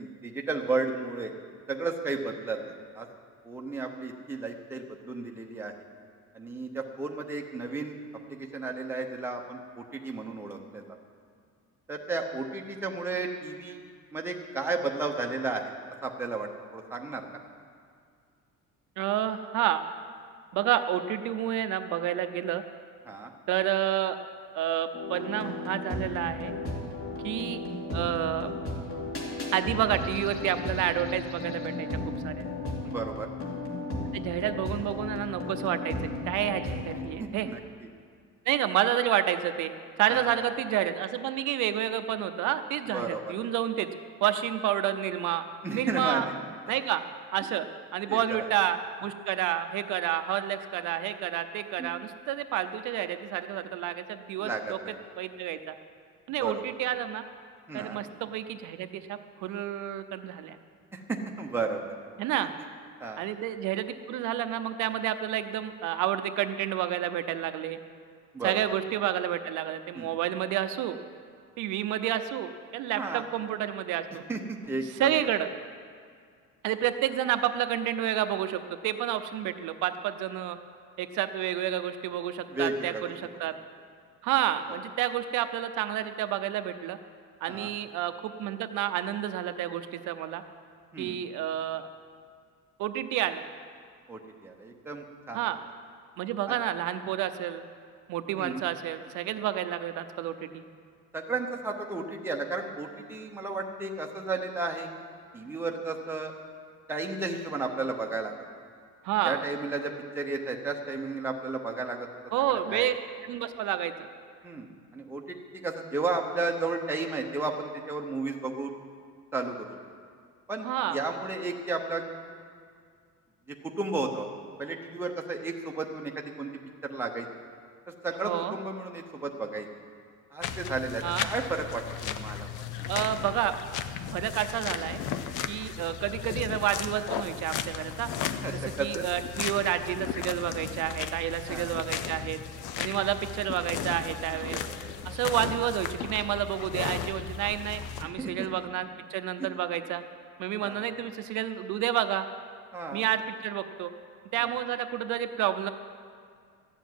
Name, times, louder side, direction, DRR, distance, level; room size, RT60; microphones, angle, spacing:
voice 1, 0.0-1.3 1.7-3.1 3.4-5.7 6.3-8.0 8.3-10.8 11.9-13.8 14.1-15.7 16.0-17.3 23.1-23.3 32.8-33.3 37.2-37.9 40.1-40.5 42.9-43.3 45.6-46.3 48.1-48.2 51.8-51.9 54.4-55.0 56.4-56.6 57.7-58.0 60.9-62.0 63.0-63.2 68.3-68.7 69.9-70.1 72.9-73.2 74.3-75.1 82.5-83.1 84.7-84.8 87.5-87.7 90.9-91.2 94.1-95.4 96.5-96.6 98.4-98.6 101.1-104.9 105.3-106.3 106.9-108.3 109.2-112.1 112.5-112.9 114.4-118.7 119.3-119.7 120.5-122.0 123.5-124.3 124.6-126.5 126.8-127.3 127.9-129.7 130.3-132.5 132.8-132.9 138.4-139.1 141.5-141.8 144.5-145.2 148.0-148.7 149.4-149.5 150.6-150.9 152.7-153.0 154.4-154.5, right 3 dB, 5° right, 1 dB, 0.8 m, -33 dB
voice 2, 19.0-19.8 20.5-22.6 23.5-24.2 24.5-26.5 27.2-27.6 27.9-28.5 29.5-32.0 32.2-32.4 34.1-36.0 36.2-37.5 38.5-39.7 40.0-43.9 44.2-45.5 45.7-46.3 46.7-47.0 47.3-47.7 47.9-54.8 55.2-55.7 56.3-57.2 57.7-60.6 62.2-62.5 63.2-67.8 68.4-71.0 71.6-74.2 75.0-75.5 76.6-80.6 81.0-82.9 83.4-83.5 84.2-87.0 87.4-90.4 91.0-91.9 92.8-93.4 95.3-95.6 96.2-97.6 98.1-100.6 109.0-109.4 112.3-112.9 113.3-114.1 120.6-121.0 128.2-128.6 131.0-131.2 132.9-133.8 134.1-135.0 135.5-138.1 138.5-142.4 142.8-144.6 145.0-150.0 150.4-152.3 152.9-153.9 154.3-155.7, right 12 dB, 70° right, 9 dB, 0.7 m, -29 dB
sound 1, 24.9-37.0, left 2 dB, 45° left, 2.8 m, -35 dB
sound 2, 130.4-148.0, left 8 dB, 70° left, 0.8 m, -35 dB
14.0 x 7.2 x 9.3 m, 2.2 s
cardioid pair, 175°, 31 cm